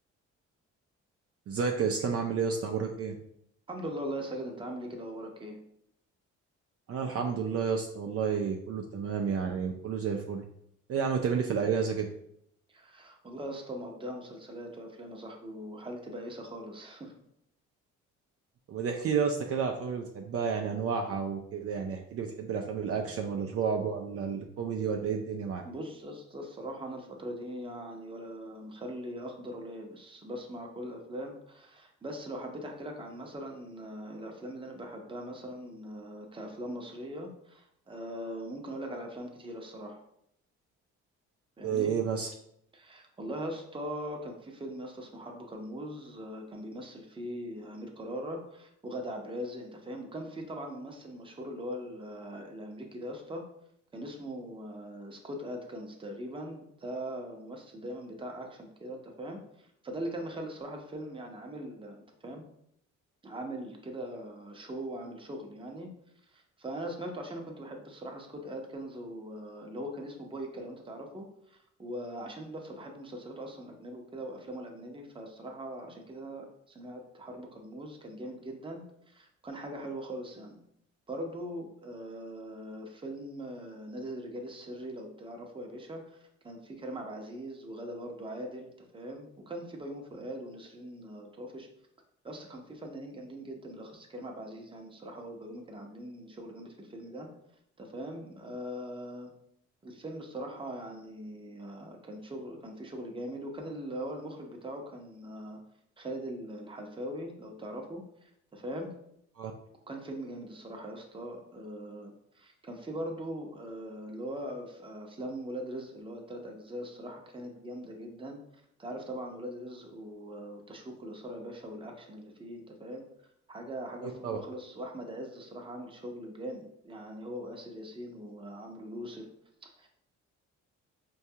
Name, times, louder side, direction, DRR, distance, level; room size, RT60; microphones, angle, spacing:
voice 1, 1.5-3.1 6.9-10.4 10.9-12.1 18.7-25.6 41.6-42.3 109.4-109.5 124.2-124.4, right 6 dB, 50° right, 2 dB, 0.4 m, -31 dB
voice 2, 3.7-5.6 12.7-17.1 23.0-23.1 25.6-40.0 41.6-41.9 42.7-53.4 53.9-62.4 63.2-65.9 66.3-80.6 81.1-91.7 92.2-97.3 97.8-99.3 99.8-105.6 106.0-108.9 109.9-118.4 118.8-123.1 123.5-129.3 129.6-129.9, equal, 15° right, 2 dB, 0.7 m, -41 dB
4.4 x 2.3 x 2.7 m, 0.72 s
cardioid pair, 90°, 30 cm